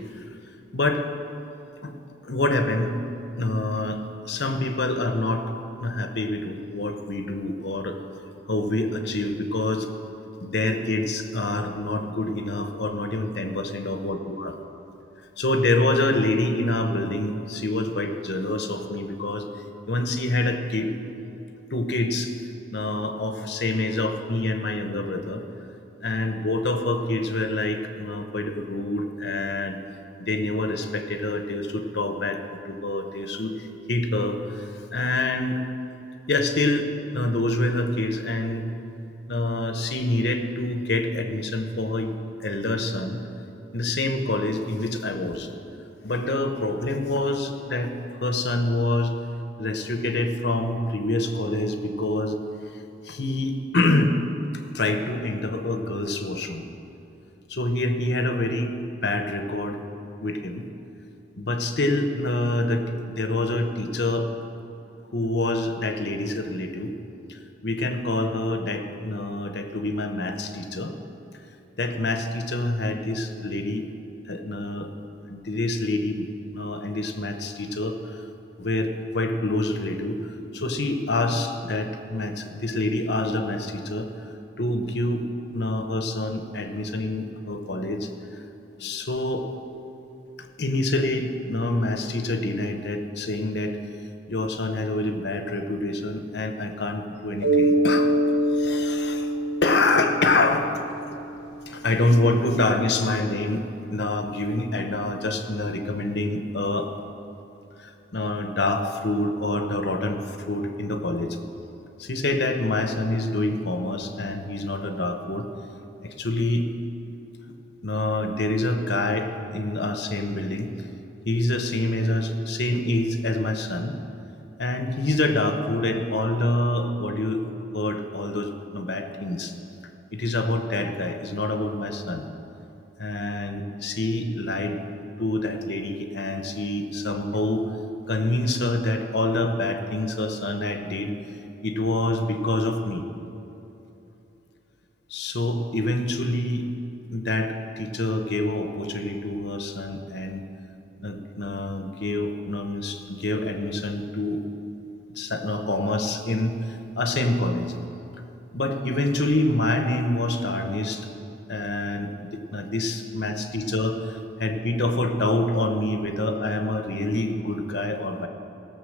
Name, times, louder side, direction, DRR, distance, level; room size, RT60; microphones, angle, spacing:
voice 1, 0.7-1.0 1.8-2.0 2.2-2.9 3.4-4.0 4.3-5.5 5.8-8.0 8.5-9.9 10.4-14.5 15.4-19.5 19.9-20.9 21.7-22.3 22.7-25.4 26.0-29.8 30.2-32.4 32.6-35.6 36.3-38.7 39.3-42.1 42.4-43.2 43.7-45.5 46.0-47.9 48.2-49.2 49.6-52.4 53.0-54.2 54.5-56.6 57.5-58.7 59.0-59.8 60.2-60.6 61.4-64.3 65.1-66.9 67.3-67.4 67.6-70.9 71.8-73.9 74.3-74.9 75.3-76.3 76.5-78.2 78.6-80.2 80.5-84.1 84.6-88.1 88.8-89.5 90.6-93.8 94.3-98.1 98.6-99.3 99.6-100.7 101.7-103.7 103.9-106.9 107.8-111.4 112.0-115.5 116.0-116.7 117.8-120.7 121.3-124.0 124.6-129.5 130.1-132.3 133.0-134.8 135.2-137.6 138.1-141.1 141.6-143.0 145.1-146.7 147.1-150.4 151.0-154.4 155.2-156.6 157.0-157.7 158.5-161.1 161.5-168.3, left 2 dB, 65° left, 7 dB, 0.9 m, -26 dB
Mallet percussion, 97.4-101.9, right 1 dB, 60° right, 0.9 m, -24 dB
16.0 x 7.0 x 6.6 m, 2.9 s
head